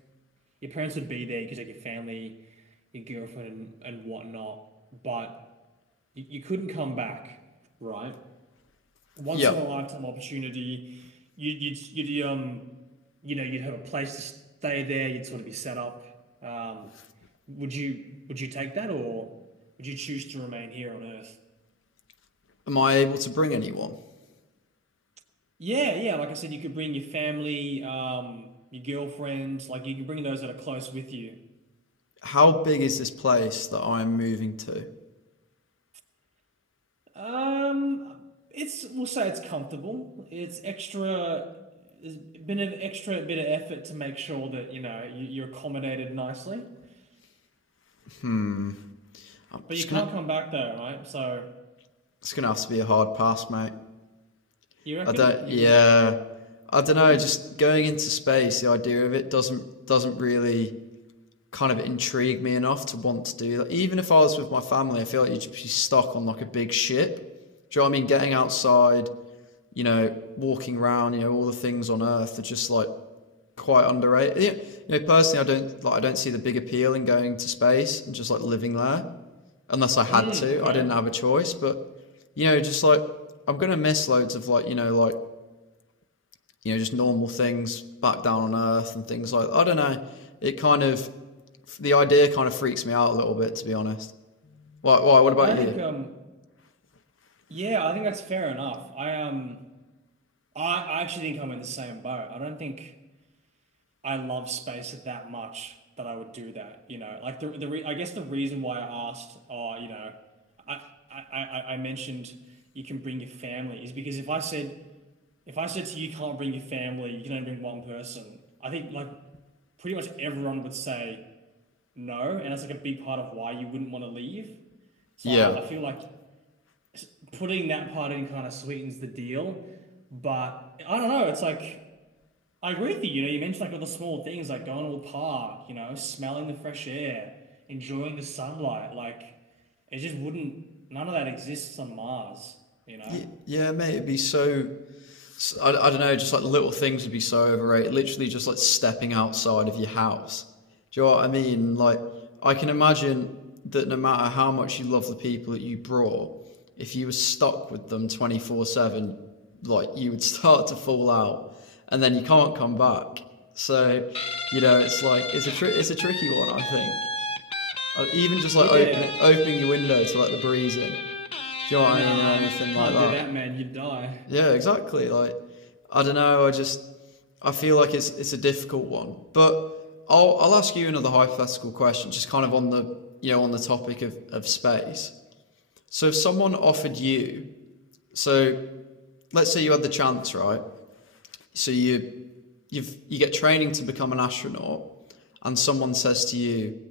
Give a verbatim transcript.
your parents would be there because like your family, your girlfriend and, and whatnot, but you, you couldn't come back, right? Once yep. in a lifetime opportunity, you, you'd, you'd, um, you know, you'd have a place to stay there, you'd sort of be set up. Um, would you, would you take that, or would you choose to remain here on Earth? Am I able to bring anyone? Yeah, yeah. Like I said, you could bring your family, um, your girlfriend, like you can bring those that are close with you. How big is this place that I'm moving to? Um, it's, we'll say it's comfortable. It's extra, there's been an extra bit of effort to make sure that, you know, you, you're accommodated nicely. Hmm. I'm but you can't gonna... come back though, right? So... It's going to have to be a hard pass, mate. You reckon? I don't, yeah. I don't know, just going into space, the idea of it doesn't doesn't really kind of intrigue me enough to want to do that. Even if I was with my family, I feel like you'd just be stuck on like a big ship. Do you know what I mean? Getting outside, you know, walking around, you know, all the things on Earth are just like quite underrated. You know, personally, I don't like I don't see the big appeal in going to space and just like living there, unless I had to. Yeah. I didn't have a choice, but you know, just like I'm gonna miss loads of like, you know, like you know, just normal things back down on Earth and things like that. I don't know. It kind of the idea kind of freaks me out a little bit, to be honest. Why? Why? What about I you? Think, um, yeah, I think that's fair enough. I um, I, I actually think I'm in the same boat. I don't think I love space that much that I would do that. You know, like the the re- I guess the reason why I asked, oh, you know, I I I mentioned you can bring your family is because if I said if I said to you, you can't bring your family, you can only bring one person, I think like pretty much everyone would say no, and that's like a big part of why you wouldn't want to leave. So yeah. I, I feel like putting that part in kind of sweetens the deal, but I don't know, it's like, I agree with you, you know, you mentioned like all the small things like going to a park, you know, smelling the fresh air, enjoying the sunlight, like it just wouldn't, none of that exists on Mars, you know? Yeah, yeah mate, it'd be so, I, I don't know, just like little things would be so overrated, literally just like stepping outside of your house. Do you know what I mean? Like, I can imagine that no matter how much you love the people that you brought, if you were stuck with them twenty-four seven, like you would start to fall out and then you can't come back. So, you know, it's like, it's a, tri- it's a tricky one, I think. Uh, even just like yeah. opening, opening your window to let the breeze in. Do you know what I mean? Or anything like that. Can't do that, man, you'd die. Yeah, exactly. Like, I don't know, I just, I feel like it's it's a difficult one. But I'll I'll ask you another hypothetical question, just kind of on the, you know, on the topic of, of space. So if someone offered you, so let's say you had the chance, right? So you you've you get training to become an astronaut, and someone says to you,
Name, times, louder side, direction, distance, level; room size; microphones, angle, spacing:
voice 1, 0.6-2.4 2.9-4.6 4.9-5.3 6.2-7.4 7.8-8.2 9.2-11.1 11.4-12.6 13.2-16.0 16.4-16.9 17.5-18.0 18.3-19.3 19.8-21.4 25.6-31.4 37.1-38.2 38.5-41.5 42.0-46.7 49.7-51.5 54.9-55.8 57.1-57.3 80.1-80.9 95.4-96.1 97.5-99.6 100.5-102.9 104.0-110.2 110.7-112.4 112.7-114.8 115.5-119.2 119.8-121.2 122.0-124.5 125.2-126.0 126.9-129.6 130.1-131.8 132.6-137.4 137.7-139.3 139.9-140.6 140.9-142.6 142.9-143.3 168.6-169.1 171.9-174.3, right 3 dB, 35° right, 1.0 m, -32 dB
voice 2, 22.7-23.9 32.2-34.9 48.2-48.7 49.5-50.1 52.2-53.7 55.1-56.2 56.7-60.7 61.5-67.1 67.7-69.1 69.8-72.9 73.6-74.6 74.9-79.1 79.7-81.8 82.4-83.0 83.5-85.2 86.6-90.0 90.4-91.1 91.8-94.0 94.8-95.7 125.2-125.6 143.1-144.7 145.4-150.4 150.9-152.0 152.4-153.3 153.6-156.3 156.8-159.1 159.6-161.4 161.9-163.0 163.6-164.0 164.5-167.0 167.9-171.0 171.7-173.2 174.3-175.3 175.9-176.8 177.4-179.6 180.1-182.9 183.2-185.1 185.9-187.4 188.1-188.6 189.3-190.6 191.5-192.1 192.7-194.8 195.4-196.7, left 3 dB, 90° left, 0.8 m, -23 dB
Guitar, 164.1-173.4, left 3 dB, 30° left, 0.8 m, -31 dB
19.5 x 8.3 x 6.8 m
head